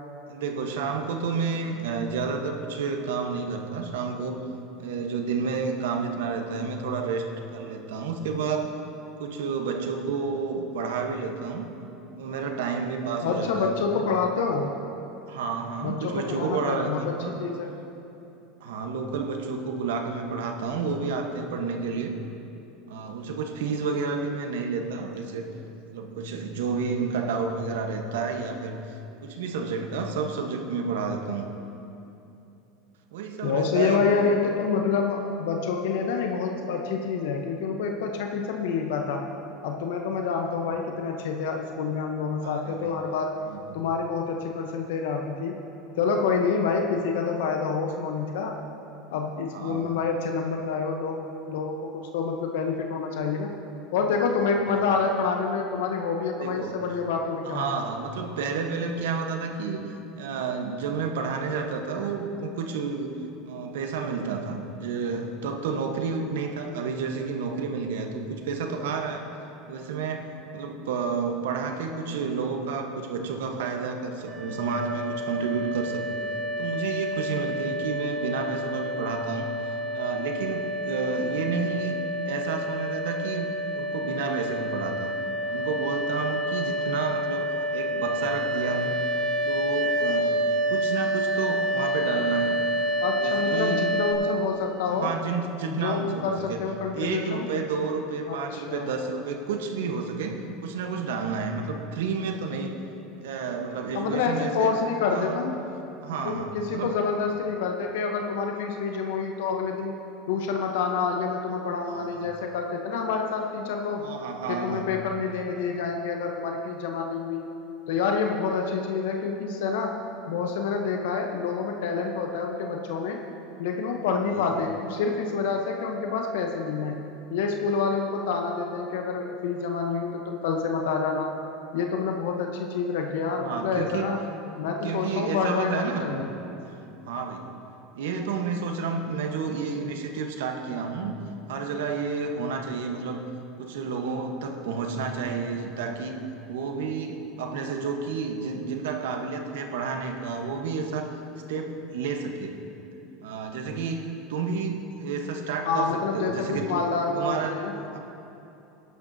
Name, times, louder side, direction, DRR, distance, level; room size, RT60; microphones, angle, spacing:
voice 1, 0.3-4.4 4.8-8.7 9.2-11.6 12.1-14.0 15.3-17.4 18.6-22.2 22.9-25.4 25.9-28.8 29.2-31.5 33.1-34.1 40.3-40.4 42.4-42.9 43.5-43.8 49.5-50.0 56.4-56.8 57.4-63.2 63.5-69.2 69.7-76.0 76.6-82.0 82.3-83.5 83.7-85.1 85.5-89.0 89.4-90.3 90.7-92.6 93.2-93.9 94.9-96.6 96.9-102.8 103.2-104.8 105.1-105.4 106.0-106.9 111.8-112.1 114.0-114.9 124.3-124.5 133.4-134.1 134.8-136.1 136.6-136.8 137.1-137.5 137.9-141.1 141.5-143.2 143.6-146.2 146.5-151.1 151.5-152.6 153.2-156.8 157.1-157.6 157.9-158.0, right 5 dB, 85° right, 4 dB, 1.1 m, -30 dB
voice 2, 13.2-14.7 15.8-17.7 33.4-39.2 39.6-43.3 43.7-45.6 46.0-48.6 49.1-53.5 53.9-57.8 93.0-95.1 95.7-97.5 98.3-98.9 103.9-105.6 106.2-110.0 110.3-114.0 114.5-117.5 117.9-120.0 120.3-123.2 123.6-127.0 127.3-131.3 131.7-134.2 134.6-136.3 155.6-157.7, left 5 dB, 85° left, 3 dB, 0.9 m, -27 dB
sound 1, 74.3-94.1, equal, 45° right, 2.1 m, -28 dB
17.5 x 11.0 x 2.7 m, 2.9 s
supercardioid pair, 120°, 0 cm